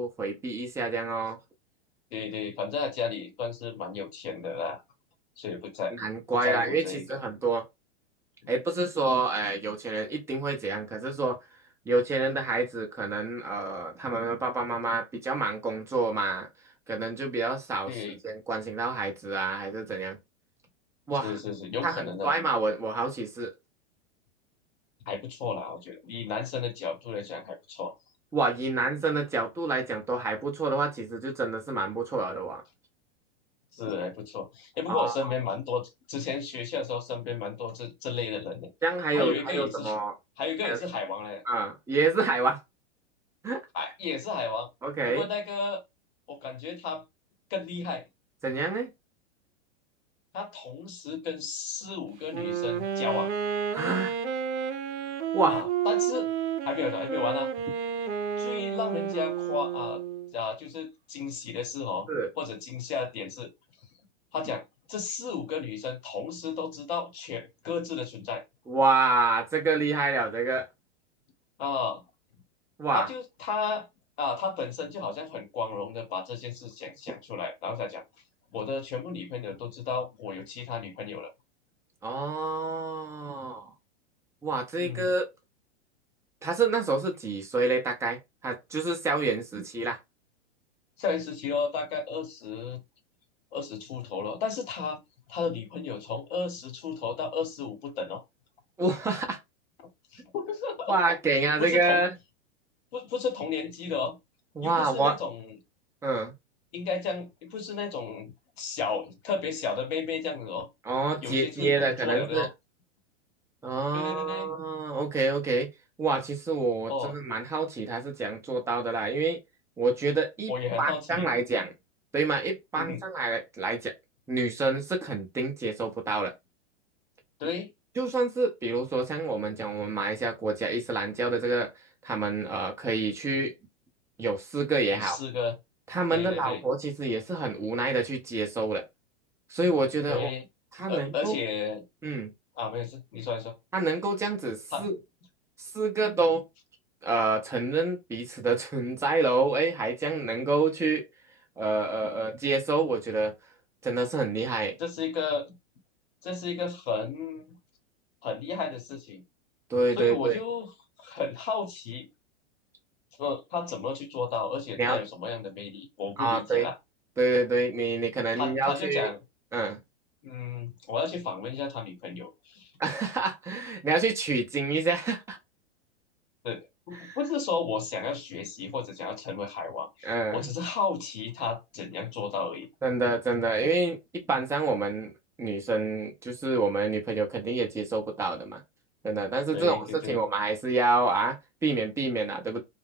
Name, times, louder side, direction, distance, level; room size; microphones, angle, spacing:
voice 1, 0.0-1.4 5.9-7.7 8.5-11.4 11.9-16.5 16.9-20.2 21.1-21.4 21.8-23.5 28.3-32.6 34.9-35.3 38.8-40.1 40.6-40.8 41.5-42.6 43.4-43.6 44.8-45.3 48.4-48.9 53.7-54.1 55.3-55.6 62.1-62.3 68.7-70.7 72.8-73.1 82.0-83.7 84.4-85.3 86.4-90.0 98.8-99.4 100.9-102.1 104.6-105.2 106.0-106.3 110.9-112.5 113.6-115.7 116.0-119.4 119.8-121.7 122.1-123.9 124.3-126.3 128.0-131.7 132.0-133.5 134.2-135.2 135.9-138.8 139.5-140.3 140.7-141.4 142.0-142.3 143.7-145.0 145.6-146.4 147.0-151.0 151.6-153.3 153.8-154.8 159.7-160.4 164.8-165.0 166.2-166.7 167.2-169.1 169.5-169.8 172.8-175.4 177.0-177.2 180.0-180.5 182.8-185.1 185.4-188.6 189.0-192.6, right 3 dB, 10° right, 0.6 m, -28 dB
voice 2, 2.1-4.8 5.4-5.9 6.3-7.2 8.4-8.5 17.9-18.2 21.2-22.3 25.1-27.9 33.7-38.7 39.1-40.0 40.4-41.4 43.7-44.7 45.1-45.8 46.3-47.0 47.5-48.1 50.3-53.3 55.5-56.3 56.6-57.5 58.4-60.0 60.3-62.1 62.4-63.5 64.3-64.6 64.9-68.4 71.6-72.0 72.9-73.9 74.2-78.0 78.5-81.3 84.8-85.1 91.0-92.8 93.5-95.0 95.3-98.2 100.1-102.0 102.9-104.2 104.6-105.5 106.7-110.7 111.2-112.5 113.9-114.5 116.9-117.1 120.5-121.4 122.7-123.0 127.4-127.7 134.9-135.5 136.1-136.6 140.1-140.4 140.9-141.8 142.6-143.5 144.7-144.9 154.8-155.6 156.2-157.6 158.2-159.2 159.9-160.7 161.0-162.1 163.2-166.8 168.4-169.2 170.2-172.7 176.4-182.7 189.5-190.2, left 5 dB, 65° left, 1.1 m, -33 dB
Wind instrument woodwind instrument, 52.2-60.3, right 8 dB, 75° right, 0.7 m, -31 dB
2.4 x 2.2 x 3.4 m
hypercardioid pair, 125°, 34 cm